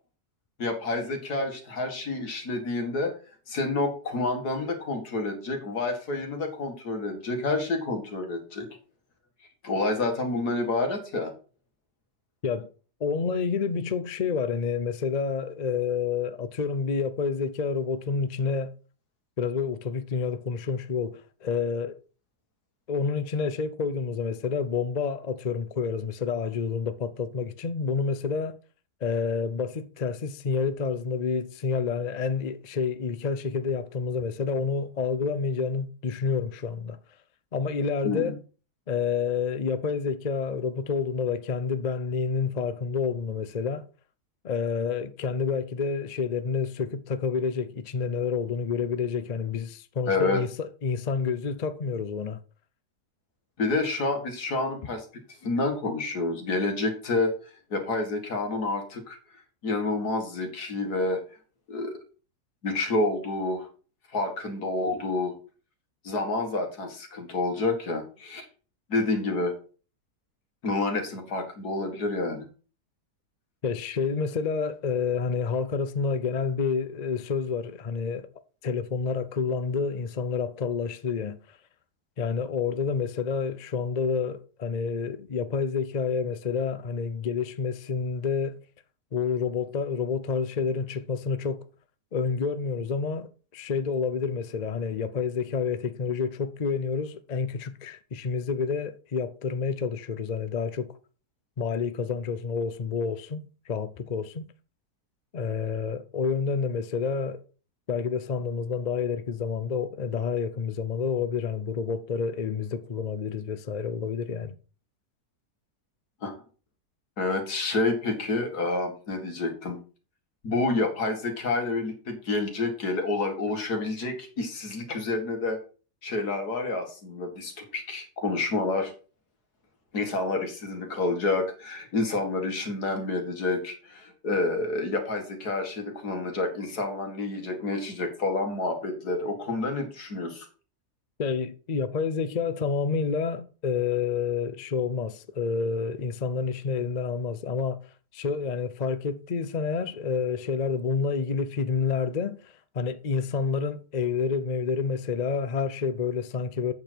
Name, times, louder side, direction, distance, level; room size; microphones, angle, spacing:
voice 1, 0.6-3.1 3.5-8.7 9.6-11.3 38.0-38.3 50.1-50.4 53.6-55.1 55.4-57.3 57.7-59.2 59.6-61.2 61.7-62.0 62.6-63.7 64.1-65.4 66.0-68.5 68.9-69.5 70.6-72.4 116.2-116.3 117.2-119.8 120.4-125.6 126.0-128.9 129.9-140.5, left 2 dB, 70° left, 2.5 m, -28 dB
voice 2, 13.0-18.7 19.4-22.0 22.9-28.6 29.0-37.0 37.5-38.4 38.9-43.8 44.4-52.4 73.6-78.3 78.6-81.6 82.2-88.6 89.1-91.6 92.1-100.9 101.6-104.5 105.3-107.4 107.9-114.5 141.2-147.8 148.1-156.7, left 5 dB, 45° left, 0.5 m, -29 dB
8.4 x 6.9 x 4.5 m
omnidirectional pair, 1.7 m